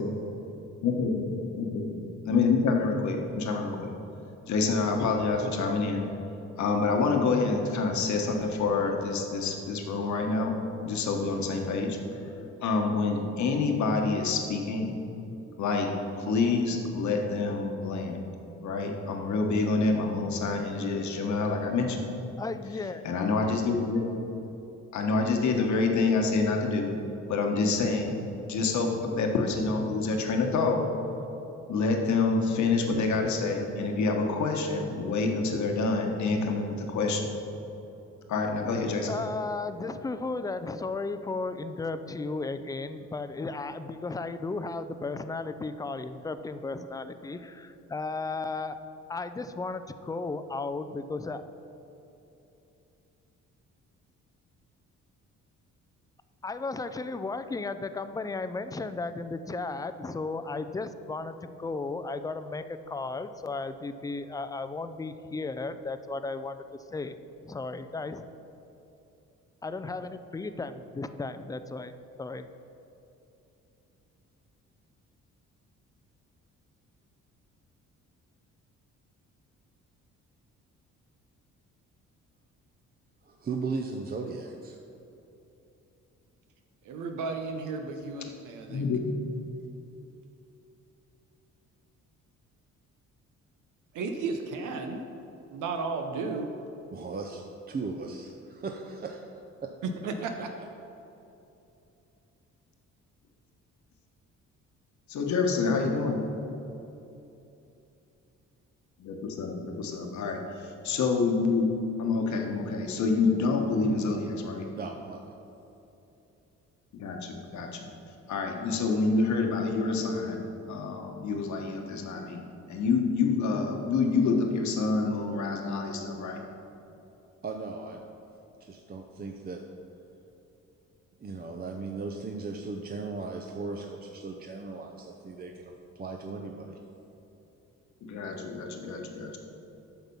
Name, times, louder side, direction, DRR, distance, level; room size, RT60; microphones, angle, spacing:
voice 1, 0.8-1.3 1.6-2.0 2.2-3.9 4.5-6.1 6.6-12.0 12.6-15.0 15.6-15.9 16.2-18.3 18.6-22.1 23.0-24.0 24.9-26.9 27.3-28.2 28.5-30.8 31.7-37.3 38.3-39.1 88.7-89.1 105.1-106.2 109.0-110.4 110.8-111.7 112.0-114.7 116.9-117.9 118.3-122.4 122.7-126.4 138.0-139.4, left 4 dB, 70° left, 3 dB, 1.3 m, -27 dB
voice 2, 22.4-23.0 39.1-48.8 49.1-51.4 56.4-66.6 66.9-67.1 67.4-68.2 69.6-71.9 72.2-72.5, left 3 dB, 10° left, 11 dB, 0.4 m, -35 dB
voice 3, 83.2-84.8 96.9-97.4 97.7-99.2 99.6-99.7 114.7-115.4 127.4-128.0 128.6-129.6 131.2-136.8, right 4 dB, 30° right, 2 dB, 0.6 m, -37 dB
voice 4, 86.8-88.9 93.9-95.0 95.5-96.5 99.8-100.5, right 4 dB, 85° right, 4 dB, 0.8 m, -33 dB
9.0 x 5.9 x 5.4 m, 2.9 s
cardioid pair, 90°, 30 cm